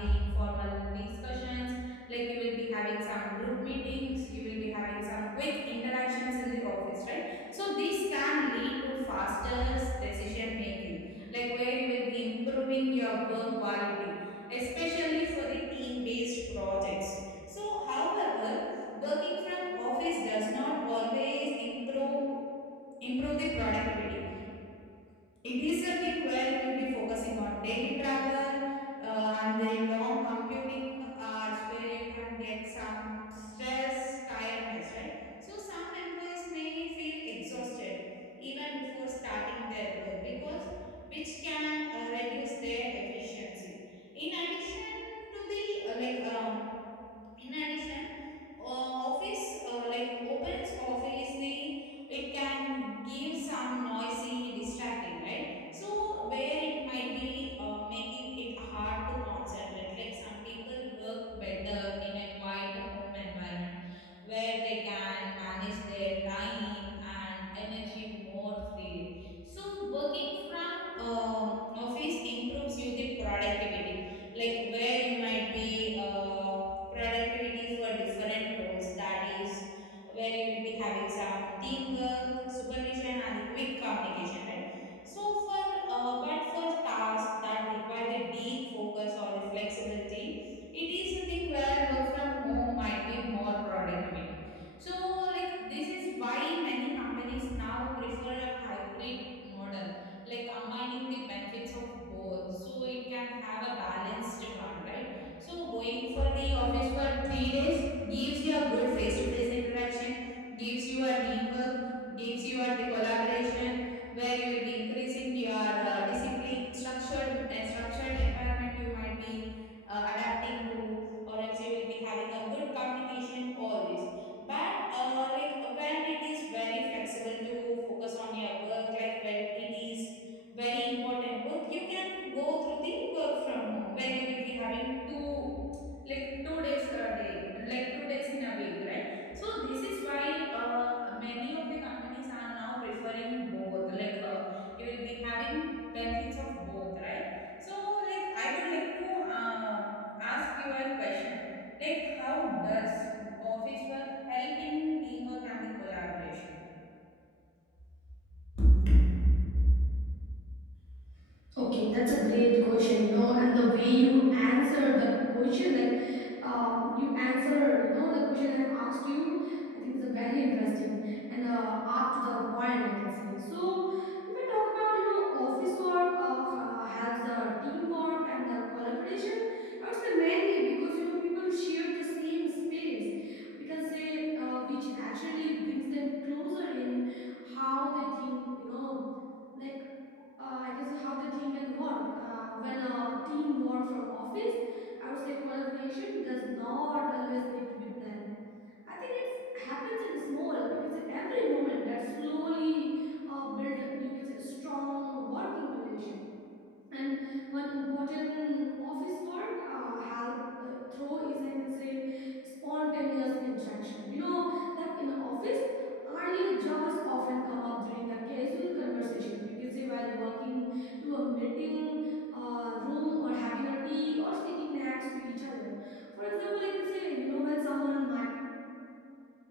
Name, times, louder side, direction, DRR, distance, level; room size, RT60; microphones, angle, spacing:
voice 1, 0.0-14.1 14.5-17.1 17.5-18.6 18.9-22.4 23.0-24.4 25.4-35.1 35.5-37.9 38.4-40.7 41.1-43.7 44.1-46.6 47.4-48.1 48.6-51.7 52.1-55.5 55.7-76.6 76.9-84.6 85.0-90.3 90.7-99.9 100.2-110.2 110.5-111.7 112.1-113.8 114.1-119.4 119.9-121.0 121.3-130.1 130.5-135.6 136.0-147.3 147.6-151.4 151.8-156.6 158.5-159.3, equal, 30° left, -7 dB, 0.6 m, -34 dB
voice 2, 161.6-189.0 189.5-189.7 190.4-198.3 198.8-199.2 199.5-206.3 206.9-215.6 216.0-228.2, equal, 60° right, -11 dB, 0.8 m, -32 dB
3.1 x 2.0 x 2.8 m, 2.5 s
head